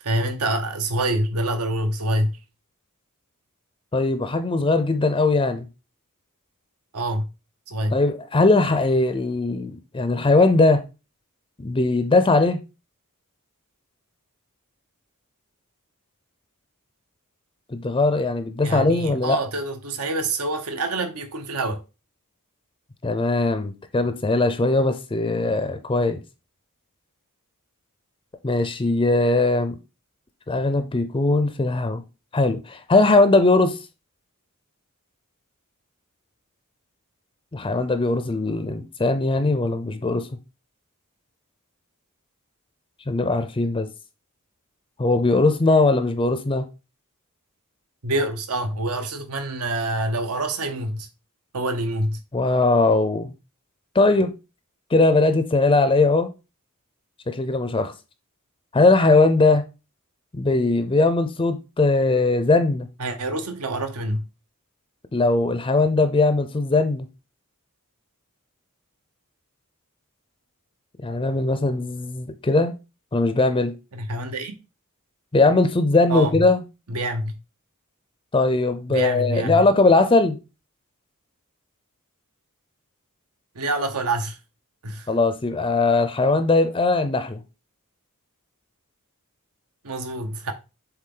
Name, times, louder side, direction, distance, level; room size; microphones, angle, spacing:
voice 1, 0.0-2.4 6.9-7.3 7.7-8.0 18.6-21.8 48.0-51.1 51.5-52.2 63.0-64.3 73.9-74.5 76.1-76.4 76.9-77.4 78.9-79.6 83.5-84.4 84.8-85.1 89.8-90.5, right 1 dB, 75° right, 1.1 m, -26 dB
voice 2, 3.9-5.7 7.9-10.8 11.6-12.6 17.7-19.4 23.0-26.2 28.4-29.8 30.5-32.0 32.3-33.8 37.5-40.3 43.1-43.9 45.0-46.7 52.3-53.3 53.9-54.3 54.9-56.3 57.3-57.9 58.7-59.6 60.3-62.9 65.1-67.1 71.0-72.7 73.1-73.7 75.3-76.6 78.3-80.4 85.1-87.4, left 2 dB, 25° left, 0.5 m, -20 dB
7.7 x 3.4 x 3.8 m
head